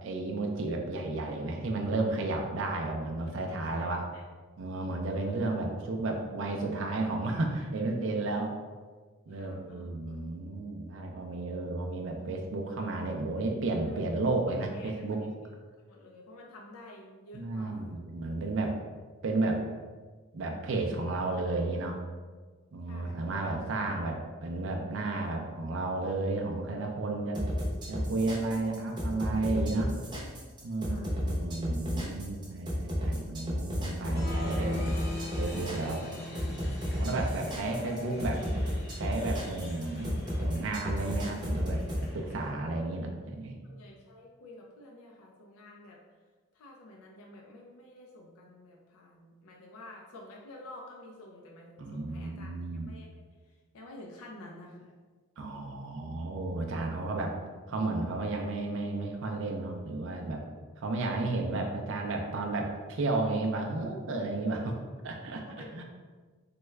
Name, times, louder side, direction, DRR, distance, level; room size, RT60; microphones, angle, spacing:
voice 1, 0.0-4.1 4.6-8.5 9.3-15.3 17.3-18.8 19.2-19.6 20.3-22.0 22.7-27.4 27.9-29.9 30.6-34.9 35.4-36.1 36.4-38.4 39.0-43.6 51.8-52.9 55.4-57.4 57.7-60.4 60.8-65.4 65.7-65.8, right 2 dB, 60° right, 1 dB, 0.4 m, -33 dB
voice 2, 3.5-4.2 5.0-5.3 9.3-9.9 13.9-14.0 14.5-15.0 15.4-18.0 22.8-23.3 30.9-31.1 43.6-46.0 46.5-54.9 61.1-61.5 65.5-65.8, left 1 dB, 90° left, -1 dB, 0.4 m, -51 dB
sound 1, 27.3-42.0, equal, 20° right, 0.7 m, -32 dB
Applause, 34.1-42.5, left 1 dB, 45° left, 0.9 m, -42 dB
3.3 x 2.2 x 3.1 m, 1.4 s
head